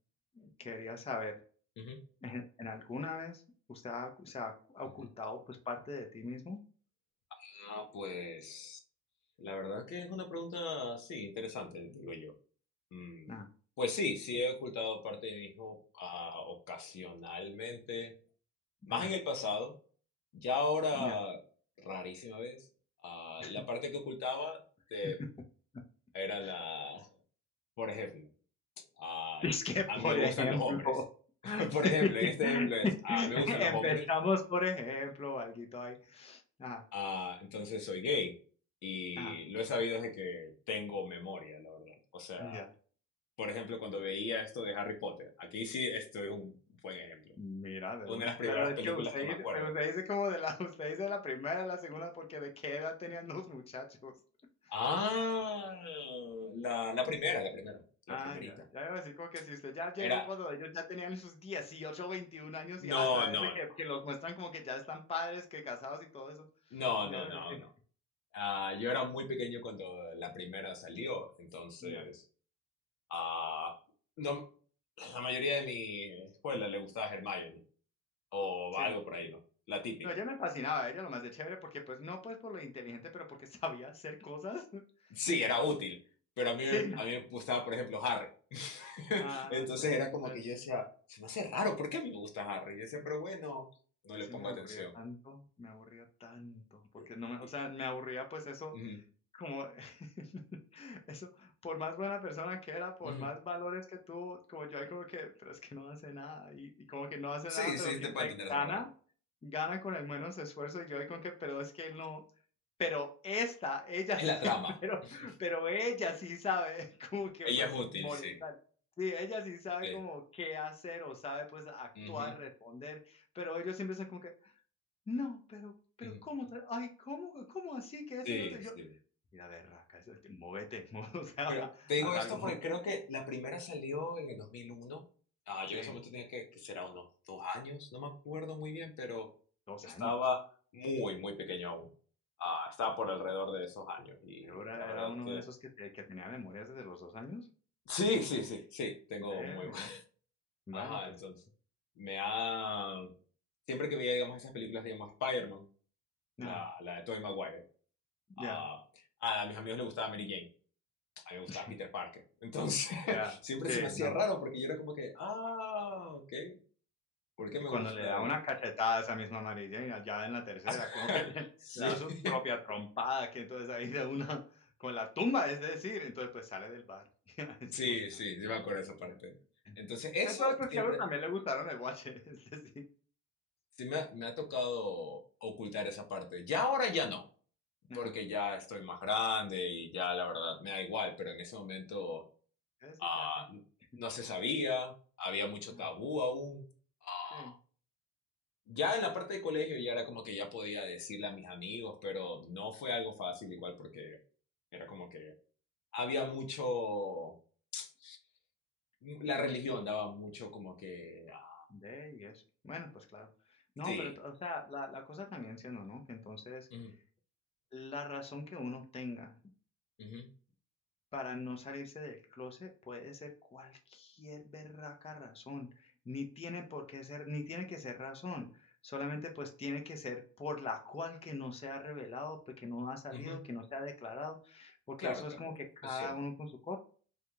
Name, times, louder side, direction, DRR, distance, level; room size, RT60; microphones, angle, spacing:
voice 1, 0.4-1.4 2.2-3.4 3.7-6.6 13.3-13.5 18.9-19.1 20.9-21.1 23.4-23.6 26.4-26.6 29.4-31.0 31.4-31.7 32.0-36.8 39.2-39.3 42.4-42.7 47.4-54.1 58.1-66.4 66.7-67.6 71.8-72.0 78.8-78.9 80.0-84.8 86.7-87.0 89.2-89.9 90.2-90.4 94.1-99.0 99.3-100.3 100.7-108.9 109.4-112.2 112.8-114.3 114.8-118.5 119.0-124.3 125.1-125.7 126.0-128.7 129.3-131.5 132.1-132.5 135.7-135.9 139.7-140.1 144.4-147.5 149.3-149.9 150.7-151.1 156.4-156.6 158.4-158.6 161.5-161.7 163.1-163.3 163.7-164.2 167.7-171.4 171.8-177.9 179.0-179.2 179.7-179.8 180.2-182.8 187.9-188.1 192.8-193.3 197.3-197.5 211.7-212.3 212.6-213.3 213.8-216.7 217.7-219.3 221.1-228.5 228.8-236.8, left 3 dB, 20° left, 4 dB, 0.5 m, -39 dB
voice 2, 7.4-8.8 9.4-12.3 12.9-13.4 13.8-18.1 18.9-19.7 20.4-21.4 21.8-22.6 23.0-24.6 24.9-25.2 26.1-27.1 27.8-28.3 29.0-29.4 29.9-30.9 31.4-34.0 36.9-38.3 38.8-42.7 43.4-46.5 46.8-47.2 48.1-49.7 54.7-58.7 60.0-60.3 62.8-63.6 66.7-67.7 68.3-72.2 73.1-73.8 74.2-74.4 75.0-77.6 78.3-79.4 79.7-80.1 85.1-86.0 86.4-93.7 94.0-94.9 97.0-97.1 98.7-99.0 103.0-103.3 107.5-108.7 114.2-114.7 117.4-118.4 119.8-120.0 122.0-122.3 126.0-126.2 128.2-128.9 131.5-131.6 131.9-135.0 135.5-139.3 139.8-140.5 140.7-141.9 142.4-145.4 147.9-150.0 150.7-151.3 152.0-153.1 153.7-155.6 156.4-157.6 158.4-158.8 159.2-160.5 161.3-166.6 167.4-168.3 170.7-171.2 171.7-172.3 177.7-179.3 179.8-181.0 183.8-187.2 187.9-192.2 193.0-193.6 194.0-196.6 197.0-197.5 198.7-204.2 204.7-205.3 205.9-207.3 207.7-208.2 209.0-211.6 213.8-214.1 216.7-216.9 220.0-220.3 233.1-233.4 235.0-235.2 235.8-236.1, left 4 dB, 70° left, 5 dB, 0.7 m, -37 dB
2.4 x 2.3 x 2.9 m, 0.40 s
cardioid pair, 90°, 30 cm